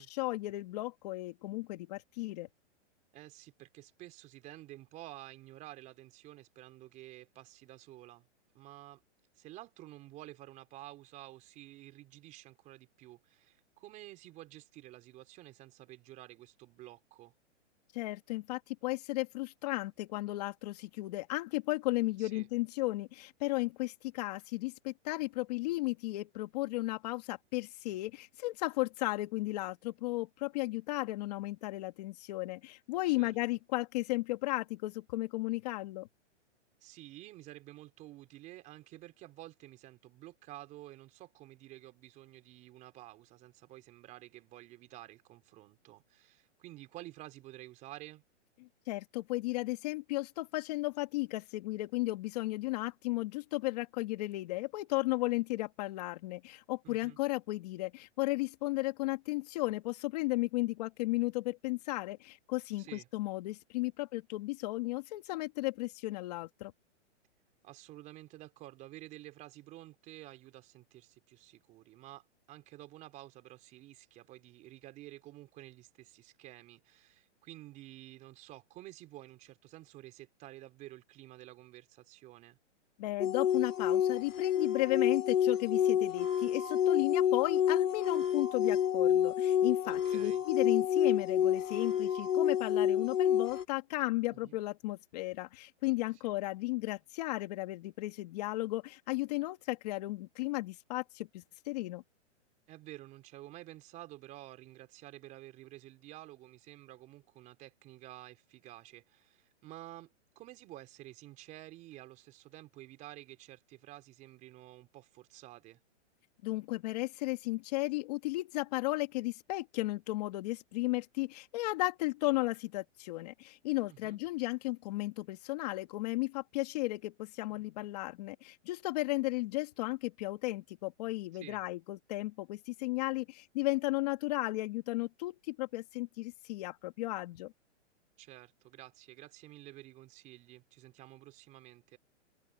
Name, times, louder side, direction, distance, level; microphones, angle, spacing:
voice 1, 0.0-2.5 17.9-36.1 48.9-66.7 83.0-102.0 116.4-137.5, left 20 dB, 35° left, 2.2 m, -34 dB
voice 2, 3.1-8.3 8.5-9.0 9.4-17.3 22.2-22.5 33.1-33.4 36.8-48.2 56.8-57.2 62.8-63.1 67.6-82.6 89.8-90.4 94.3-94.6 96.1-96.2 102.7-115.8 123.9-124.2 131.4-131.6 138.2-142.0, right 16 dB, 20° right, 3.9 m, -51 dB
sound 1, 83.2-93.6, left 9 dB, 90° left, 3.3 m, -29 dB
hypercardioid pair, 165°, 37 cm